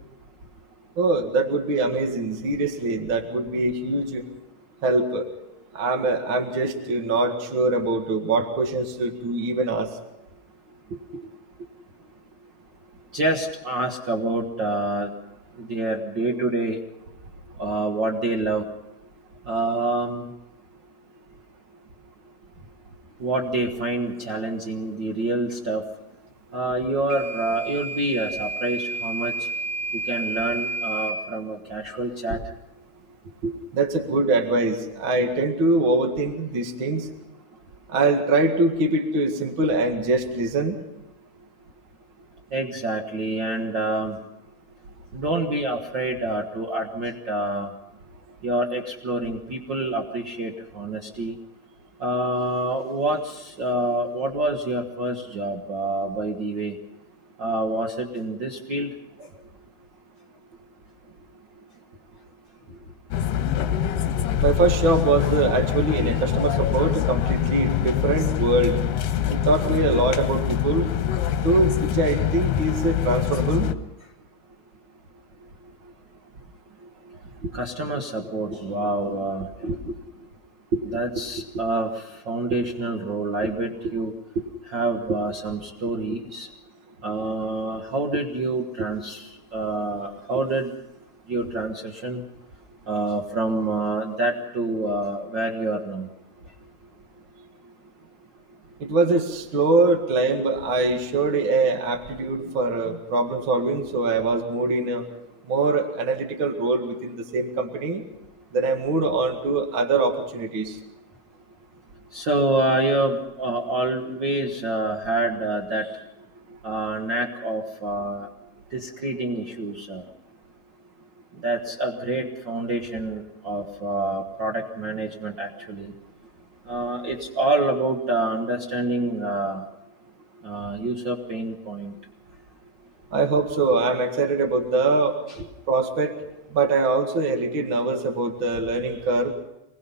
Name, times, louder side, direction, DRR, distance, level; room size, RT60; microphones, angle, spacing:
voice 1, 1.0-4.2 4.8-5.3 5.7-9.9 33.7-37.1 37.9-40.8 64.4-68.8 69.3-70.9 71.4-73.7 98.8-105.1 105.5-108.0 108.5-110.8 133.1-135.2 135.7-136.1 136.5-139.3, right 2 dB, 40° right, 4 dB, 2.0 m, -23 dB
voice 2, 13.1-15.1 15.6-16.8 17.6-18.7 19.5-20.2 23.2-25.9 26.5-29.3 30.1-32.4 33.4-33.5 42.5-44.2 45.1-47.7 48.4-51.3 52.0-56.8 57.4-58.9 59.2-59.3 77.4-79.9 80.7-86.5 87.0-90.7 91.3-92.2 92.9-96.1 102.9-103.0 112.1-115.9 116.6-118.3 118.7-120.0 121.4-125.9 126.7-129.6 130.4-131.9, right 2 dB, 80° right, 2 dB, 1.0 m, -27 dB
Microwave oven / Alarm, 27.1-31.2, right 3 dB, 65° right, 4.2 m, -30 dB
sound 1, 63.1-73.7, left 9 dB, 70° left, 2.5 m, -24 dB
26.0 x 20.5 x 5.6 m, 0.94 s
omnidirectional pair, 4.5 m